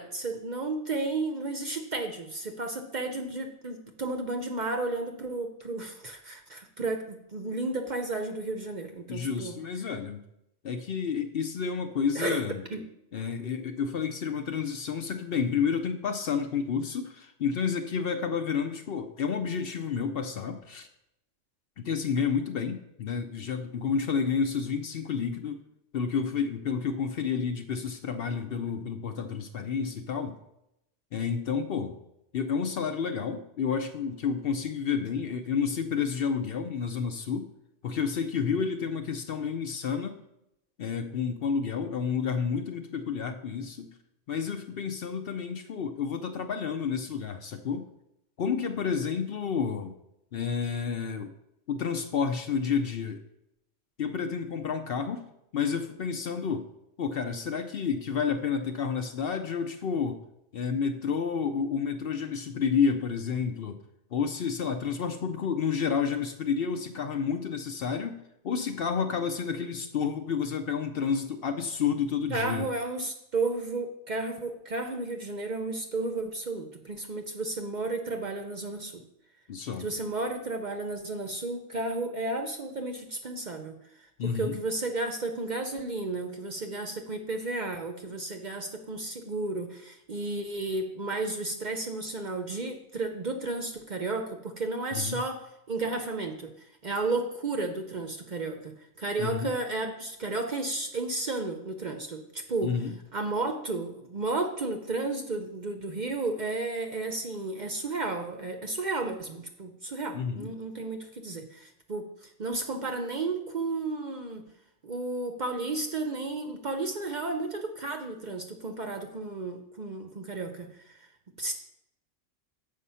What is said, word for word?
Você não tem, não existe tédio. Você passa tédio de, tomando banho de mar, olhando pro, pro, pra linda paisagem do Rio de Janeiro. Então, Justo, tipo, mas velho, é que isso daí é uma coisa. é, eu, eu falei que seria uma transição, só que, bem, primeiro eu tenho que passar no concurso, então isso aqui vai acabar virando, tipo, é um objetivo meu passar, porque assim, ganha muito bem, né? Já, como eu te falei, ganha os seus vinte e cinco líquidos, pelo que eu, fui- pelo que eu conferi ali de pessoas que trabalham pelo, pelo portal Transparência e tal. É, então, pô, eu- é um salário legal. Eu acho que eu consigo viver bem. Eu, eu não sei preço de aluguel na Zona Sul, porque eu sei que o Rio ele tem uma questão meio insana é, com, com aluguel. É um lugar muito, muito peculiar com isso. Mas eu fico pensando também, tipo, eu vou estar trabalhando nesse lugar, sacou? Como que é, por exemplo, é, o transporte no dia a dia? Eu pretendo comprar um carro, mas eu fico pensando, pô, cara, será que, que vale a pena ter carro na cidade? Ou, tipo, é, metrô, o, o metrô já me supriria, por exemplo? Ou se, sei lá, transporte público no geral já me supriria, ou se carro é muito necessário, ou se carro acaba sendo aquele estorvo porque você vai pegar um trânsito absurdo todo carro dia. é um estorvo. Carro, carro no Rio de Janeiro é um estorvo absoluto, principalmente se você mora e trabalha na Zona Sul. Se Só. você mora e trabalha na Zona Sul, carro é absolutamente dispensável. Porque o que Uhum, você gasta com gasolina, o que você gasta com I P V A, o que você gasta com seguro, e mais o estresse emocional de, tra- do trânsito carioca, porque não é uhum, só engarrafamento, é a loucura do trânsito carioca. Carioca uhum, é, carioca é ins- é insano no trânsito. Tipo, uhum, a moto, moto no trânsito do, do Rio é, é assim, é surreal. É, é surreal mesmo, tipo, surreal. Não, uhum, não tem muito o que dizer. Tipo, não se compara nem com o paulista, nem. O paulista, na real, é muito educado no trânsito comparado com, com, com o carioca.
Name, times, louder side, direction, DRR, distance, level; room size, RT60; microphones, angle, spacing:
voice 1, 0.0-9.5 12.1-12.4 12.7-12.8 72.3-79.0 79.8-83.8 84.2-95.4 95.7-102.7 103.1-114.5 114.8-121.1 121.4-121.5, right 3 dB, 45° right, 5 dB, 0.7 m, -33 dB
voice 2, 9.1-10.2 10.6-12.6 13.1-20.9 21.8-25.6 25.9-30.4 31.1-32.0 32.3-37.5 37.8-40.2 40.8-43.9 44.3-47.9 48.4-49.9 50.3-51.3 51.7-53.2 54.0-55.3 55.5-56.7 57.0-60.2 60.5-63.8 64.1-68.2 68.4-72.7 79.5-79.9 84.2-84.6 94.9-95.2 99.2-99.5 102.6-102.9 110.1-110.5, left 6 dB, 60° left, 7 dB, 0.7 m, -30 dB
7.5 x 5.0 x 5.5 m, 0.82 s
omnidirectional pair, 1.3 m